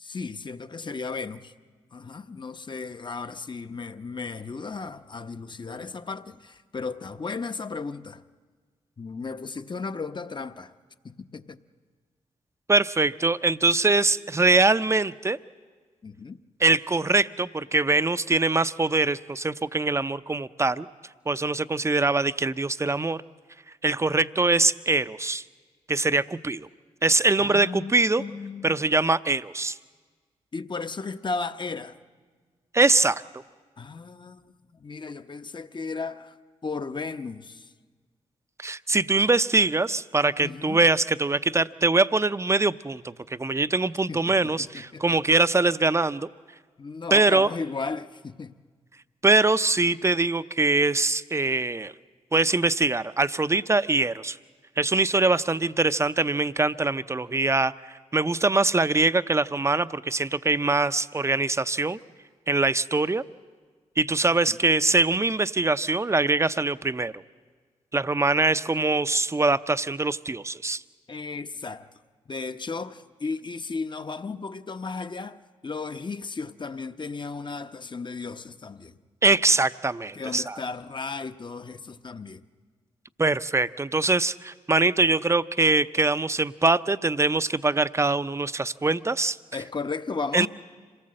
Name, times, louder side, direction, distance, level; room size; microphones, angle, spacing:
voice 1, 0.0-1.5 1.9-8.2 9.0-10.7 11.0-11.6 16.0-16.4 27.4-27.9 28.2-28.8 30.5-32.0 33.8-36.4 36.6-37.7 40.4-40.8 44.1-45.2 46.8-48.5 64.5-64.6 71.1-71.9 72.3-79.0 80.1-82.4 89.5-90.5, left 4 dB, 40° left, 1.0 m, -35 dB
voice 2, 12.7-15.4 16.6-20.9 21.3-23.2 23.8-25.4 25.9-26.7 27.0-28.2 28.6-29.8 32.7-33.2 38.6-46.3 47.1-47.5 49.2-51.9 52.3-54.4 54.8-62.0 62.5-63.2 64.0-67.2 67.9-70.8 79.2-80.6 83.2-89.4 90.3-90.5, right 3 dB, 20° right, 0.6 m, -23 dB
26.0 x 18.0 x 7.7 m
supercardioid pair, 50°, 13 cm